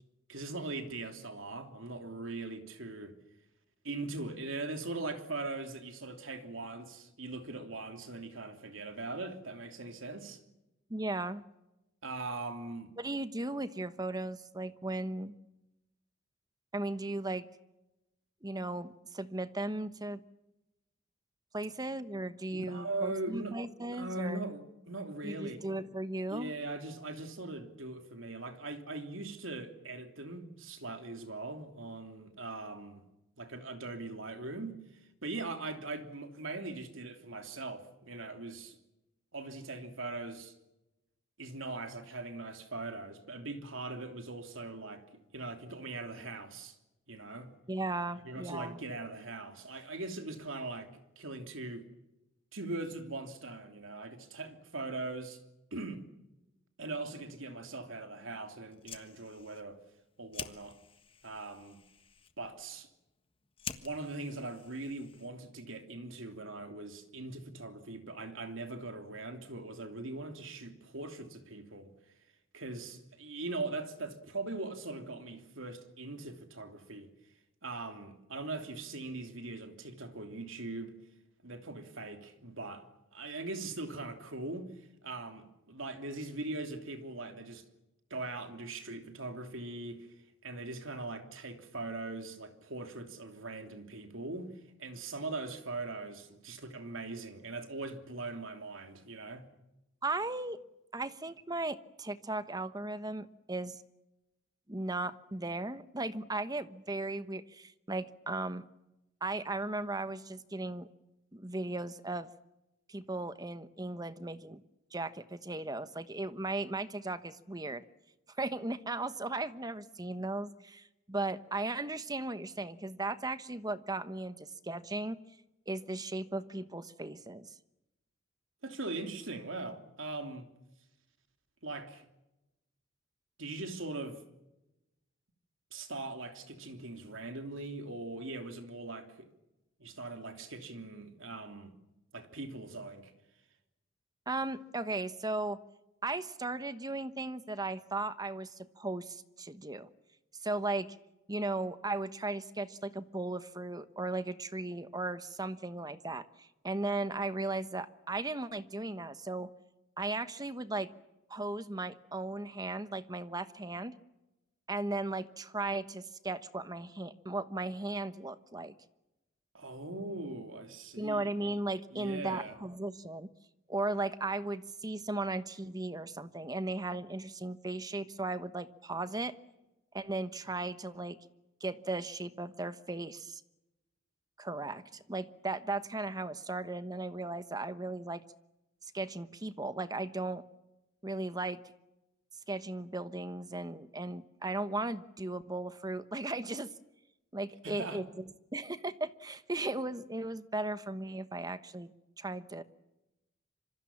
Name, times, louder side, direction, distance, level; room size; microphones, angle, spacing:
voice 1, 0.3-3.1 3.8-10.4 12.0-12.9 22.5-25.6 26.3-33.0 33.4-34.8 35.2-38.8 39.3-40.5 41.4-46.8 47.1-47.5 48.2-51.8 52.5-55.4 55.7-56.0 56.8-59.8 60.2-60.8 61.2-61.8 62.4-62.9 63.8-71.9 72.5-77.1 77.6-81.0 81.4-82.9 83.1-84.7 85.0-87.6 88.1-90.1 90.4-94.5 94.8-99.4 128.6-130.4 131.6-132.0 133.4-134.2 135.7-139.3 139.8-141.7 142.1-143.1 169.5-171.3 171.9-172.6 197.6-198.0, right 2 dB, 75° right, 3.1 m, -41 dB
voice 2, 10.9-11.4 13.0-15.3 16.7-17.4 18.4-20.2 21.5-24.4 25.2-26.5 47.7-48.8 100.0-100.6 100.9-103.8 104.7-108.6 109.2-110.9 111.3-112.3 112.9-114.6 114.9-117.8 118.3-125.2 125.7-127.5 144.3-145.6 146.0-149.9 150.4-150.9 151.3-159.5 160.0-160.9 161.3-164.0 164.7-168.7 171.0-173.3 173.7-179.3 179.9-181.2 181.6-183.4 184.4-188.2 188.8-190.4 191.0-191.6 192.5-196.7 197.3-198.2 198.5-201.9 202.2-202.6, right 2 dB, 20° right, 1.1 m, -36 dB
Fire, 58.6-65.6, left 6 dB, 25° left, 1.4 m, -49 dB
26.5 x 25.5 x 7.3 m
head